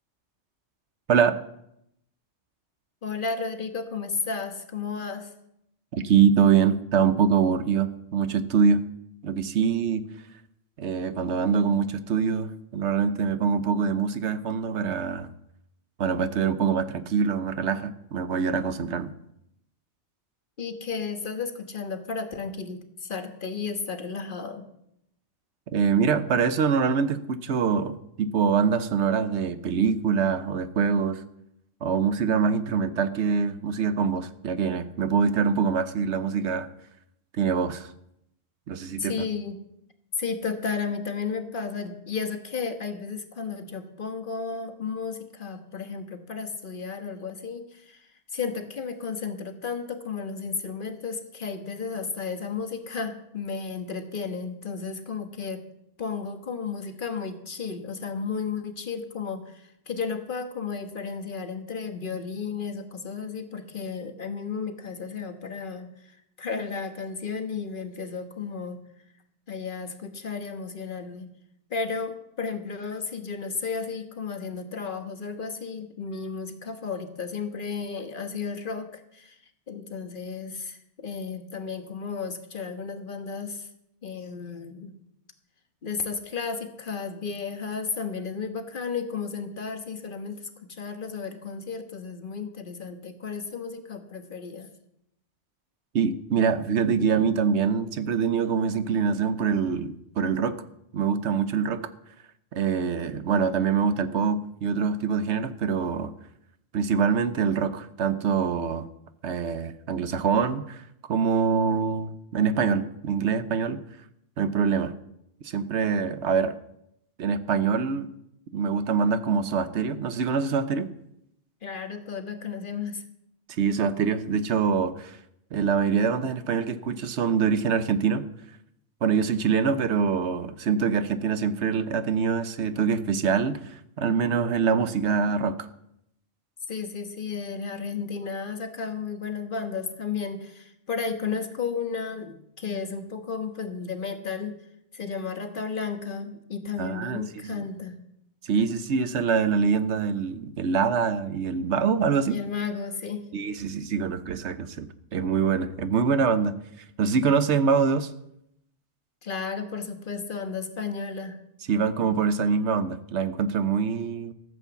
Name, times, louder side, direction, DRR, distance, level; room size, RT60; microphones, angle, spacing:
voice 1, 3.0-5.3 20.6-24.6 39.0-39.6 40.2-48.1 48.3-55.6 56.0-68.8 69.5-71.3 71.7-79.4 79.7-83.7 84.0-84.9 85.8-94.7 121.6-123.0 136.7-144.6 144.9-148.0 152.3-153.3 159.2-161.4, left 5 dB, 50° left, 7 dB, 1.5 m, -33 dB
voice 2, 5.9-8.8 9.2-10.0 10.8-15.3 16.0-19.1 25.7-31.2 31.8-36.7 37.4-37.9 38.7-39.1 95.9-100.6 100.9-101.9 102.5-106.1 106.7-108.9 109.2-110.8 111.1-113.8 114.4-114.9 115.4-116.6 117.2-118.1 118.5-120.9 123.5-125.2 125.5-128.3 129.0-135.7 146.8-147.6 148.4-152.4 153.3-156.5 157.0-158.1 161.7-164.3, right 6 dB, 80° right, 12 dB, 1.1 m, -24 dB
14.0 x 8.2 x 7.0 m, 0.77 s
omnidirectional pair, 1.2 m